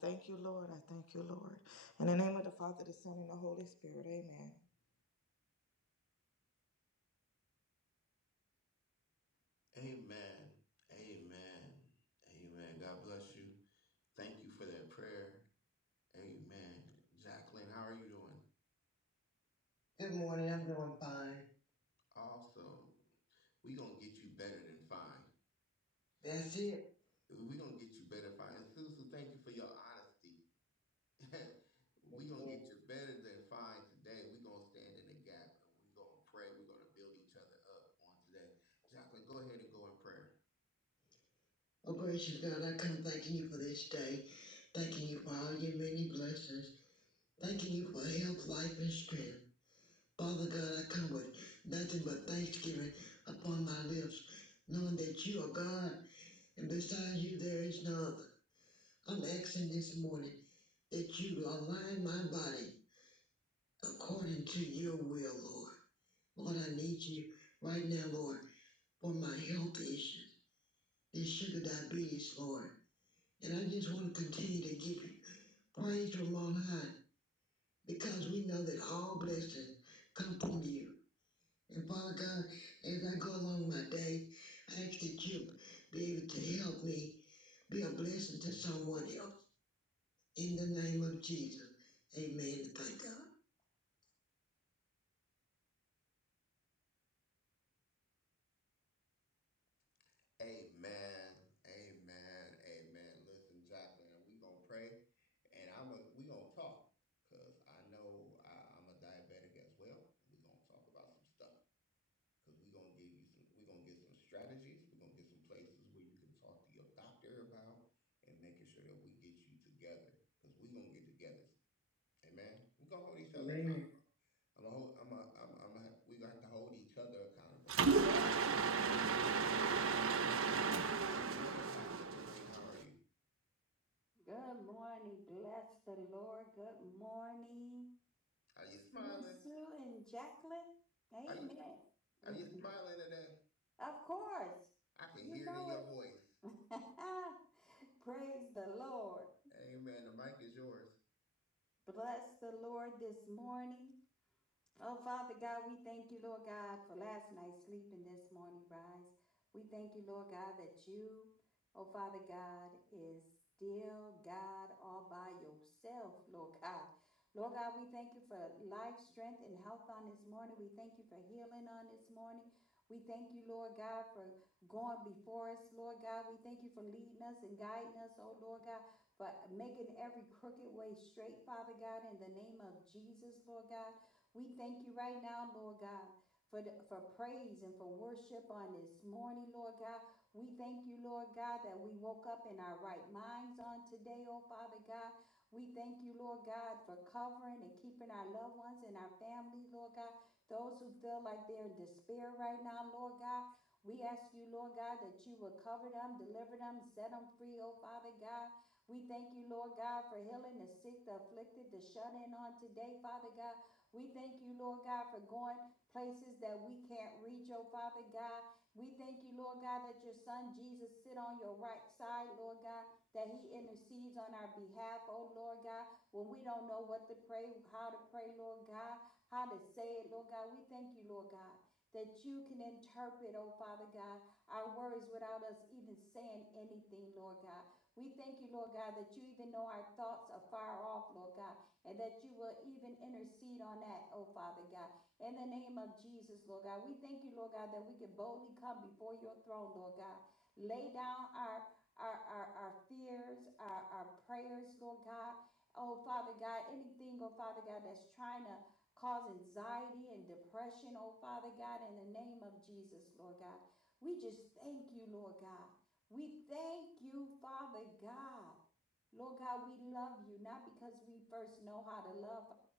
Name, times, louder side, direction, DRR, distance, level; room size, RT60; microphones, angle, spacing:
voice 1, 0.0-4.6, left 2 dB, 85° left, 8 dB, 1.2 m, -43 dB
voice 2, 9.7-10.5 10.9-11.9 12.2-13.8 14.1-15.4 16.1-18.4 22.1-22.9 23.3-25.3 27.3-30.3 31.2-40.3 100.4-105.3 105.5-106.8 107.3-110.0 110.3-111.5 112.5-117.8 118.2-120.2 120.4-121.4 122.2-123.9 124.6-127.8 129.0-129.5 130.6-133.0 138.5-139.4 141.3-141.5 142.2-143.3 145.0-146.2 149.5-150.9, left 1 dB, 45° left, 6 dB, 5.0 m, -54 dB
voice 3, 20.0-21.4 26.2-26.8 32.1-32.6 41.8-46.9 47.4-49.4 49.7-58.3 58.6-60.5 60.9-62.7 62.9-63.2 63.8-65.8 66.4-68.7 69.0-70.3 71.1-72.7 73.4-76.9 77.8-80.9 81.7-89.3 90.4-93.2 123.3-123.8, equal, 20° left, 1 dB, 7.1 m, -43 dB
Mechanisms, 127.7-132.8, right 4 dB, 70° right, 1.2 m, -35 dB
voice 4, 134.2-137.9 138.9-140.7 141.1-141.8 142.2-142.6 143.8-144.6 145.2-145.8 146.4-149.3 151.9-153.9 154.8-159.0 159.5-161.3 161.7-163.2 163.6-186.1 186.5-222.9 223.1-231.6 231.9-241.6 241.8-255.4 255.7-265.7 266.1-268.6 269.1-272.5, equal, 5° left, -1 dB, 2.7 m, -51 dB
24.5 x 18.0 x 2.9 m, 0.36 s
head